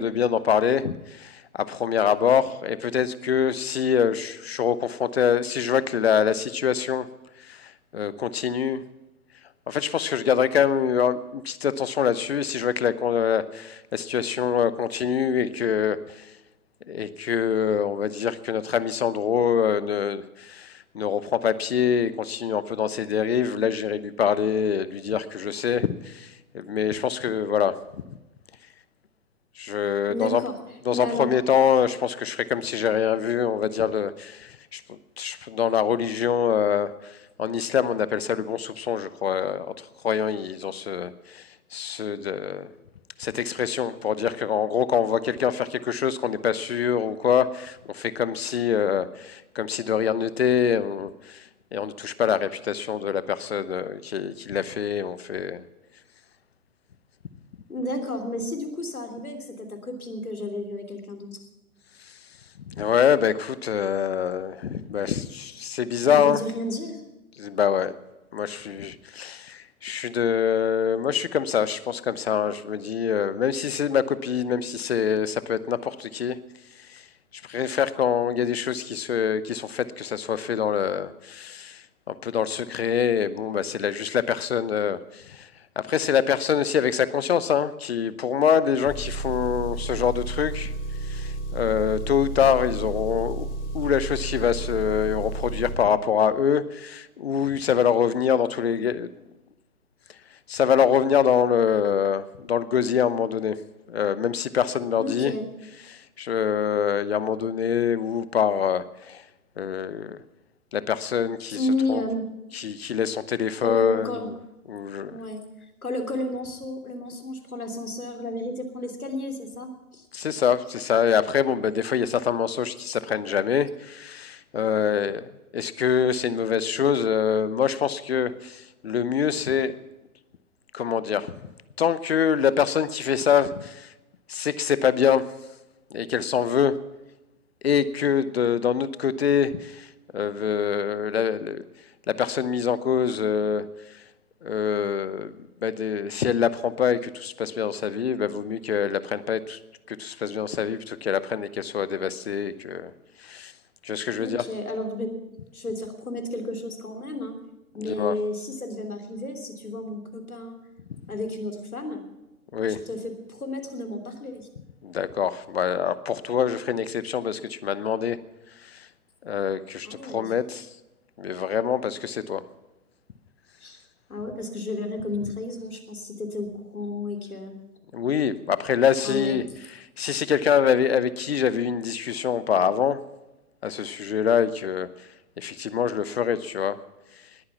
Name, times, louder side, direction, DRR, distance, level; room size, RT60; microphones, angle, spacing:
voice 1, 0.0-7.1 7.4-8.8 9.7-16.3 16.9-27.8 29.6-30.4 30.8-39.7 40.0-42.7 43.2-55.6 62.7-66.4 67.4-67.9 68.3-76.4 76.9-77.0 77.3-85.5 85.8-90.7 91.0-93.5 93.7-99.1 100.5-103.6 103.9-105.3 105.9-109.2 109.6-110.2 110.7-112.0 112.5-114.3 114.7-115.2 120.1-125.3 125.5-129.7 130.7-131.3 131.8-133.9 134.3-135.3 135.9-136.8 137.6-139.9 140.1-141.6 142.1-143.7 144.4-149.6 149.9-152.9 153.2-153.5 153.8-154.5 157.9-158.1 162.5-162.8 164.8-168.2 168.6-168.9 169.2-170.7 171.2-172.4 177.9-179.4 180.0-183.0 183.6-184.9 185.4-186.8, left 8 dB, 45° left, 17 dB, 0.9 m, -25 dB
voice 2, 30.1-30.5 30.9-31.3 57.7-61.4 66.1-67.0 105.0-105.5 111.5-112.2 113.6-114.3 115.0-115.4 115.8-120.1 154.2-155.1 155.5-157.4 157.7-160.6 161.1-162.0 162.9-164.5 169.8-170.3 173.6-173.8 174.1-177.6 179.0-179.3, left 2 dB, 70° left, 5 dB, 3.2 m, -32 dB
Engine, 88.9-95.8, right 2 dB, 15° left, 2.9 m, -32 dB
20.0 x 9.6 x 5.9 m, 1.0 s
figure-of-eight pair, 130°, 44 cm